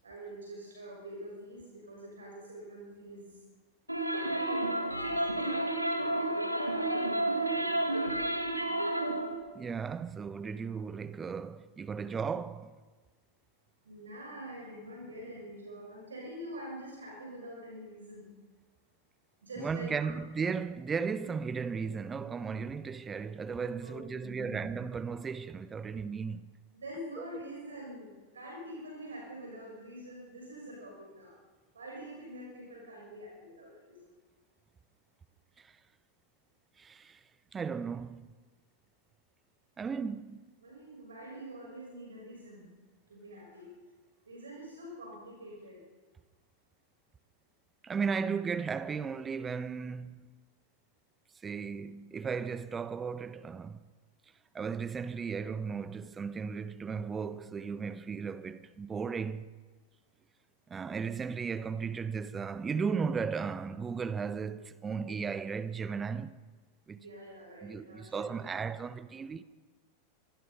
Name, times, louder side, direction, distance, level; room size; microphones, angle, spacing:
voice 1, 0.0-3.4 4.1-8.1 8.6-9.2 13.8-18.3 19.4-20.1 23.8-24.7 26.7-31.4 31.7-34.1 40.6-42.7 43.1-43.7 44.3-45.8 66.9-68.6, equal, 70° right, 6.4 m, -46 dB
sound 1, 3.9-9.4, right 1 dB, 85° right, 2.3 m, -31 dB
voice 2, 9.5-12.7 19.6-26.4 27.2-27.3 35.6-35.7 36.8-37.2 37.5-38.3 39.8-40.4 47.8-50.3 51.4-53.8 54.5-59.5 60.7-66.4 66.9-67.0 67.6-69.4, right 5 dB, 20° right, 1.1 m, -35 dB
26.0 x 24.5 x 5.6 m
figure-of-eight pair, 90°, 0 cm